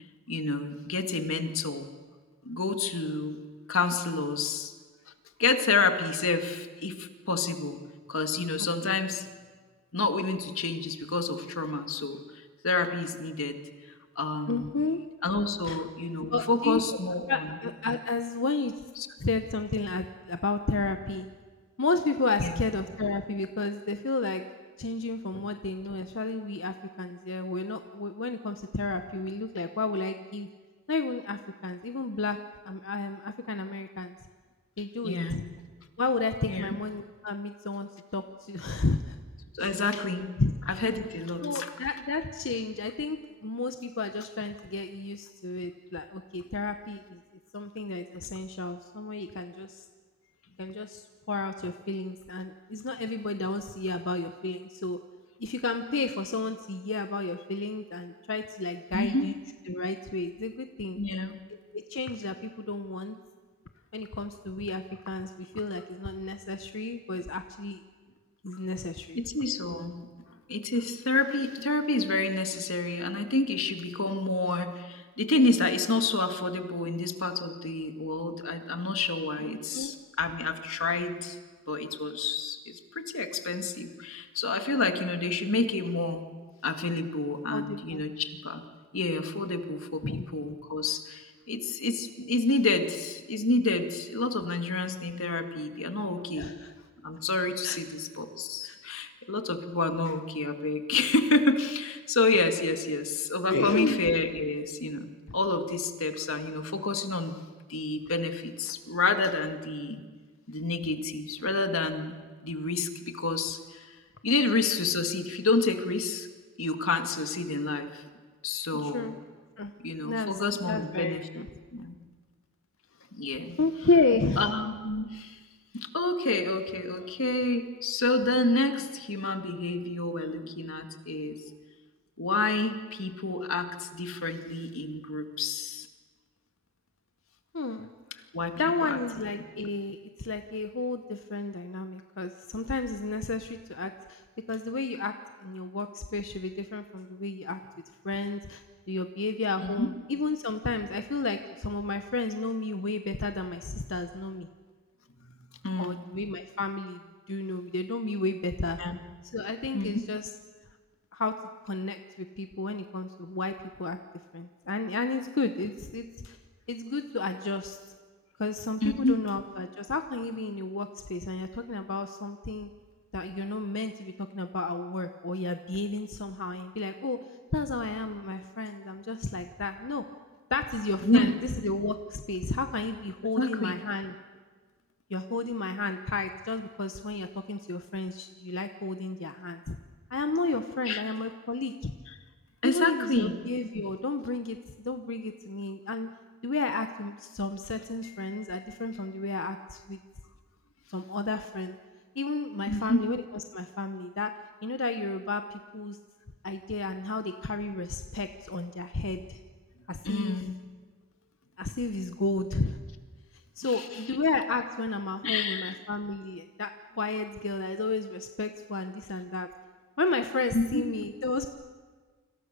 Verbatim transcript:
you know, get a mentor, go to counselors, get therapy if if possible. Because you know, Okay. sometimes not willing to change is because of trauma. So therapy is needed. Um Mm-hmm. and also, you know, But do you, focus more uh, on uh, as when you said something like about therapy, most people are yeah. scared of therapy because they feel like changing from what they know, especially we Africans. Yeah, we're not. we- When it comes to therapy, we look like, why will I give? Not even Africans, even Black um, um, African Americans, they do it. Yeah. Why would I take my Yeah. money and meet someone to talk to? So exactly. I've heard it a lot. So that that change, I think most people are just trying to get used to it. Like, okay, therapy is, is something that is essential. Somewhere you can just you can just pour out your feelings, and it's not everybody that wants to hear about your feelings. So if you can pay for someone to hear about your feelings and try to like guide you through the right way, it's a good thing. Yeah. It's a change that people don't want. When it comes to we Africans, we feel like it's not necessary, but it's actually is necessary. It is so. It is therapy. Therapy is very necessary, and I think it should become more. The thing is that it's not so affordable in this part of the world. I, I'm not sure why. It's. I mean, I've tried, but it was. It's pretty expensive. So I feel like you know they should make it more available and you Audible. know cheaper. Yeah, affordable for people because it's it's it's needed. It's needed. A lot of Nigerians need therapy. They are not okay. I'm sorry to say this, but a lot of people are not okay, I beg. So yes, yes, yes. Overcoming fear is, you know, all of these steps are, you know, focusing on the benefits rather than the the negatives, rather than the risk, because you need risk to succeed. If you don't take risk, you can't succeed in life. True. So, True. you know, That's focus more that's on very true. benefits. Yeah. Okay. Um, Okay, okay, okay. So the next human behavior we're looking at is why people act differently in groups. Hmm. Why That people one act is like differently. a it's like a whole different dynamic because sometimes it's necessary to act because the way you act in your workspace should be different from the way you act with friends, your behavior at home. Even sometimes I feel like some of my friends know me way better than my sisters know me. Or the way my family do know me. They know me way better. So I think it's just how to connect with people when it comes to why people act different. And and it's good. It's it's it's good to adjust because some people don't know how to adjust. How can you be in a workspace and you're talking about something that you're not meant to be talking about at work or you're behaving somehow and you be like, oh, that's how I am with my friends. I'm just like that. No, that is your friend. Yeah, This is a workspace. How can you be holding my exactly. hand, you're holding my hand tight just because when you're talking to your friends, you like holding their hands. I am not your friend. I am a colleague. Even if it's your Exactly. behavior, don't bring it. Don't bring it to me. And the way I act with some certain friends are different from the way I act with some other friend. Even my family. When it comes to my family, that you know that Yoruba people's idea and how they carry respect on their head, as if as if it's gold. So the way I act when I'm at home with my family, that quiet girl that is always respectful and this and that. When my friends see me, those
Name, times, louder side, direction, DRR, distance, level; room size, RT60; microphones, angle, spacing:
voice 1, 0.3-1.9 2.5-3.4 3.7-4.7 5.4-7.8 8.1-9.3 9.9-12.2 12.6-13.6 14.2-14.7 15.2-17.5 19.0-19.1 22.4-22.6 25.3-25.4 35.0-35.4 36.5-36.7 39.5-40.3 40.7-41.7 58.9-59.3 61.0-61.3 69.1-70.0 70.5-81.4 81.7-86.3 86.6-88.6 88.9-96.5 97.0-107.3 107.7-110.0 110.5-113.9 114.2-116.3 116.6-118.0 118.4-119.2 119.8-121.4 121.7-122.0 123.1-123.6 124.4-125.4 125.8-131.5 132.2-135.9 138.3-139.0 149.6-149.9 155.6-156.0 158.8-159.0 159.7-159.9 168.8-169.2 181.0-181.3 183.4-183.8 190.9-191.0 192.6-193.4 202.7-203.1 210.0-210.5 213.7-213.9 215.2-215.8 220.5-220.8, left 3 dB, 90° left, 7 dB, 2.1 m, -29 dB
voice 2, 14.5-15.0 15.6-15.9 16.3-16.8 17.3-18.8 19.2-21.3 21.8-24.4 24.8-30.5 30.9-32.4 32.6-34.1 34.8-35.4 36.0-39.2 39.6-40.1 40.4-40.5 41.4-47.2 47.5-49.9 50.6-55.0 55.4-59.3 59.6-61.0 61.5-63.2 63.9-67.8 68.4-69.2 79.3-79.9 87.5-88.0 90.0-90.2 96.4-96.7 97.6-97.8 98.6-98.8 103.5-104.0 118.7-119.2 119.6-119.7 120.0-120.3 120.7-121.5 123.6-124.5 137.5-138.2 138.6-144.2 144.5-145.1 145.4-147.6 148.0-154.5 155.8-158.8 159.3-160.3 161.1-161.4 161.6-164.0 164.3-166.4 166.7-167.8 168.4-172.7 173.1-177.2 177.5-180.0 180.5-184.1 185.1-189.8 190.1-191.9 192.6-196.1 196.4-200.0 200.9-201.7 202.1-204.3 204.6-206.0 206.4-209.4 209.9-210.4 211.6-212.8 213.6-216.7 217.0-219.5 220.0-221.5, left 3 dB, 65° left, 8 dB, 1.0 m, -32 dB
29.0 x 26.0 x 6.8 m, 1.4 s
head